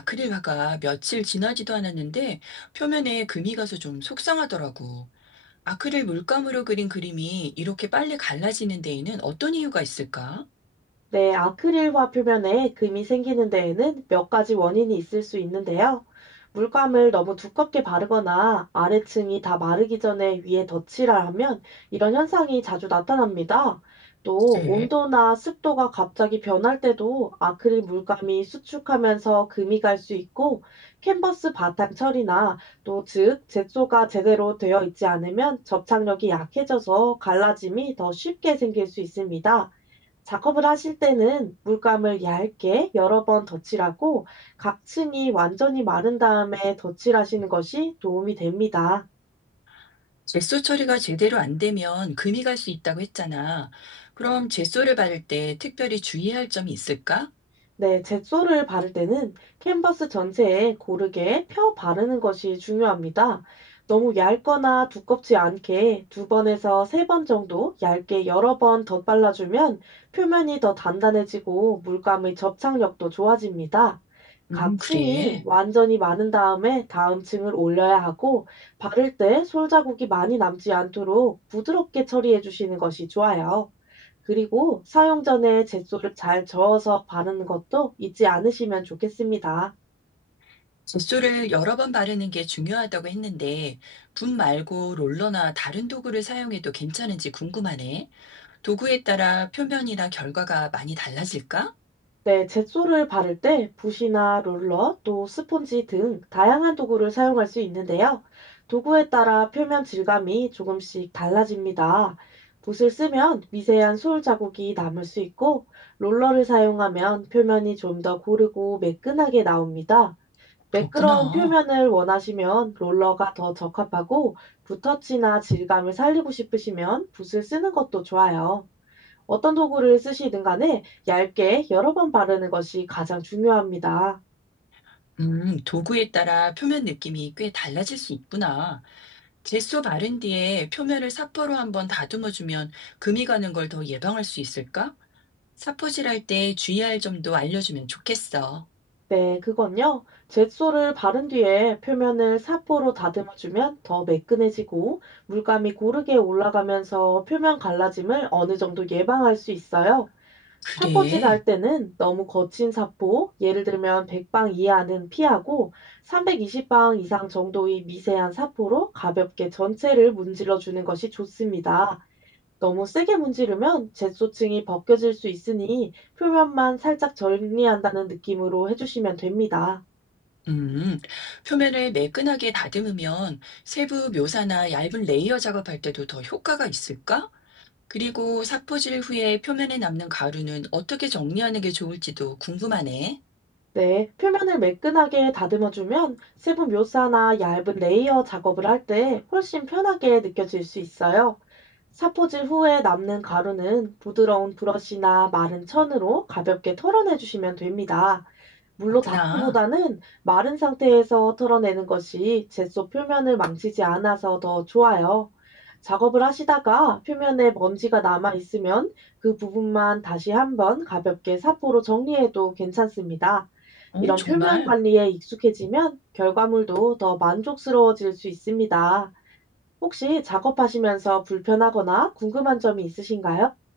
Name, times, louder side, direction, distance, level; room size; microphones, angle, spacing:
voice 1, 0.0-5.1 5.7-10.4 24.5-24.9 49.7-49.8 50.3-57.3 74.5-75.4 90.9-101.7 121.0-121.5 135.2-139.2 139.4-144.9 145.6-148.6 160.6-161.4 180.5-187.3 187.9-193.2 209.1-209.5 223.9-224.7, left 5 dB, 75° left, 0.5 m, -25 dB
voice 2, 11.1-23.8 24.2-39.6 40.3-46.7 47.0-49.0 57.8-59.3 59.7-63.4 63.9-73.9 74.5-83.6 84.3-85.8 86.2-89.7 102.3-112.1 112.7-120.1 120.7-124.3 124.8-128.6 129.3-130.8 131.1-134.2 149.1-150.0 150.3-160.1 160.8-172.0 172.6-175.9 176.2-179.8 193.7-196.2 196.4-201.3 202.0-208.2 208.8-210.0 210.2-215.3 215.8-218.9 219.2-223.4 224.0-229.1 229.9-233.5, right 3 dB, 20° right, 0.7 m, -21 dB
2.2 x 2.0 x 2.8 m
head